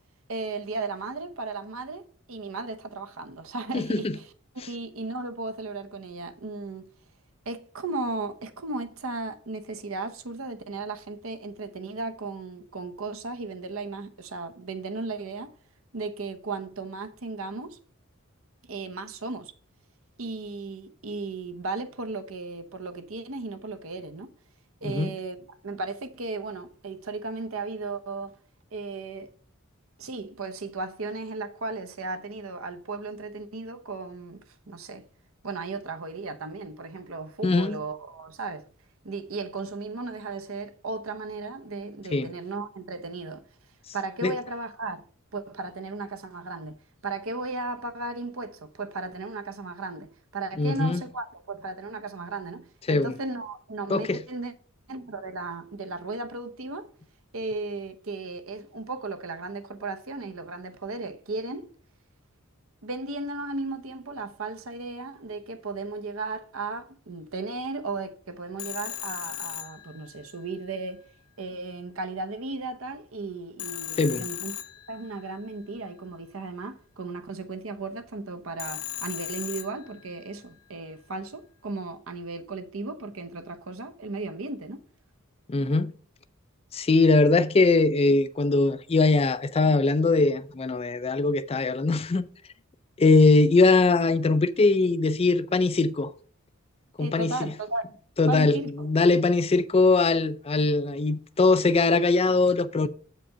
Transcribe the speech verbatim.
eh, el Día de la Madre para las madres y mi madre está trabajando, ¿sabes? Y, y no lo puedo celebrar con ella. Mm, es como, es como esta necesidad absurda de tener a la gente entretenida con, con cosas y vender la ima- o sea, vendernos la idea de que cuanto más tengamos, eh, más somos. Y, y vales por lo que, por lo que tienes y no por lo que eres, ¿no? Ujú. Eh, me parece que, bueno, históricamente ha habido, eh, sí, pues situaciones en las cuales se ha tenido al pueblo entretenido con, no sé, bueno, hay otras hoy día también, por ejemplo, fútbol Ujú. o, o, ¿sabes? Di- Y el consumismo no deja de ser otra manera de, de Sí. tenernos entretenidos. ¿Para qué voy a De- trabajar? Pues para tener una casa más grande. ¿Para qué voy a pagar impuestos? Pues para tener una casa más grande. ¿Para qué no sé Ujú. cuánto? Pues para tener una casa más grande, ¿no? Sí. Entonces no- nos Ok. meten dentro de la, de la rueda productiva, eh, que es un poco lo que las grandes corporaciones y los grandes poderes quieren, vendiéndonos al mismo tiempo la falsa idea de que podemos llegar a tener o de que podemos llegar a, a, pues no sé, subir de, eh, en calidad de vida, tal, y, y Sí, desde mi punto de vista es una gran mentira y como dices además, con unas consecuencias gordas tanto para a nivel individual, porque eso es falso, como a nivel colectivo, porque entre otras pues. cosas el medio ambiente, ¿no? Ujú. Sí, la verdad es que eh, cuando iba ya, estaba hablando de, bueno, de, de algo que estaba hablando, eh, iba a interrumpirte y decir pan y circo. Con Sí, pan y total, circo. total. Pan y Total, circo. dale pan y circo al, al, y todo se quedará callado, los, pro-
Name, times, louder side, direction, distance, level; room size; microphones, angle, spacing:
voice 1, 0.3-2.0 2.3-4.3 4.7-6.9 7.5-15.5 15.9-17.8 18.7-19.5 20.2-24.3 24.8-28.3 28.7-29.3 30.0-35.0 35.4-38.7 39.0-43.4 43.9-45.0 45.3-46.8 47.0-54.5 54.9-56.9 57.3-61.7 62.8-71.0 71.4-74.5 74.9-84.8 97.0-98.0 98.3-98.9, right 3 dB, 65° right, 0.9 m, -35 dB
voice 2, 37.4-37.7 42.1-42.3 44.2-44.4 50.6-51.0 52.9-53.1 53.9-54.2 74.0-74.3 85.5-85.9 86.7-92.3 93.0-96.1 97.0-97.5 98.2-102.9, left 3 dB, 25° left, 0.4 m, -21 dB
Telephone, 68.6-70.5 73.6-75.4 78.6-80.3, left 13 dB, 90° left, 0.7 m, -37 dB
7.8 x 5.1 x 5.5 m
head